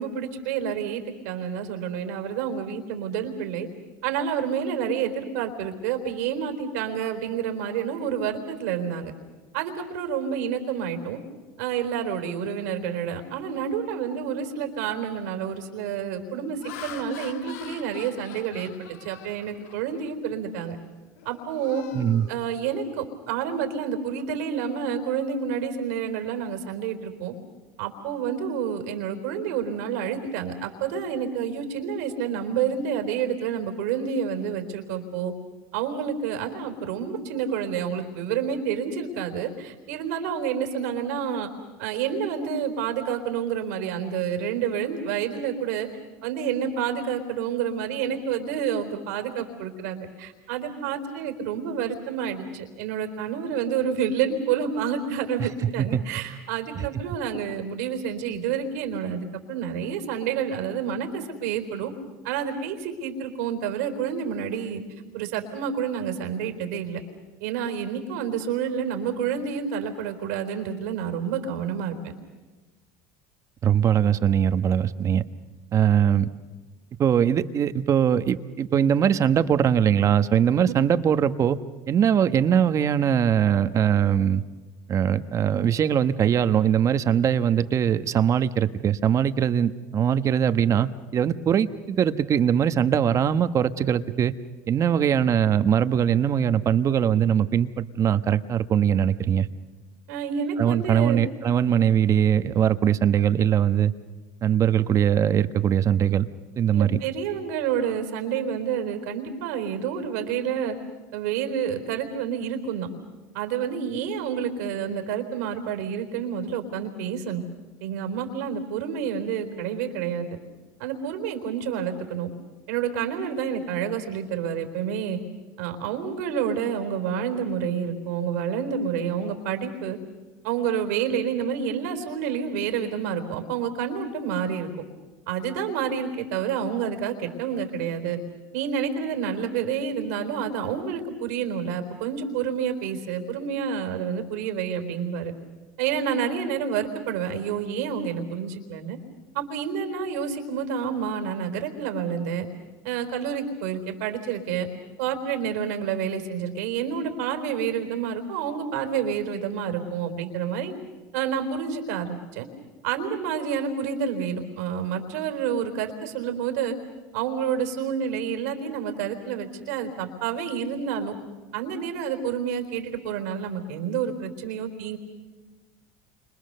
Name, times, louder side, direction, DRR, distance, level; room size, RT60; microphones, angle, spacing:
voice 1, 0.0-3.7 4.0-9.1 9.5-11.2 11.6-20.8 21.3-21.8 22.3-27.3 27.8-35.3 35.7-41.5 41.8-45.9 46.2-61.9 62.2-64.8 65.1-67.0 67.4-72.0 80.5-80.7 100.1-101.2 106.7-110.8 111.1-112.9 113.3-117.4 117.8-120.3 120.8-122.3 122.7-125.2 125.6-130.0 130.4-134.7 135.3-138.2 138.5-145.3 145.8-149.0 149.3-152.5 152.8-154.7 155.0-160.7 161.1-162.5 162.8-166.8 167.1-171.1 171.5-175.0, right 7 dB, 90° right, 6 dB, 4.0 m, -29 dB
Laughter, 14.5-14.8 15.4-15.7 16.3-20.1 20.5-20.8 21.2-23.1, left 9 dB, 90° left, 1.4 m, -44 dB
voice 2, 21.9-22.3 55.8-56.0 56.8-56.9 73.6-75.2 75.7-76.3 77.0-81.6 81.9-84.4 84.9-94.3 94.7-99.5 100.6-103.9 104.4-106.2 106.6-107.0, right 9 dB, 40° right, 11 dB, 1.2 m, -21 dB
29.5 x 26.0 x 6.8 m, 1.2 s
supercardioid pair, 110°, 8 cm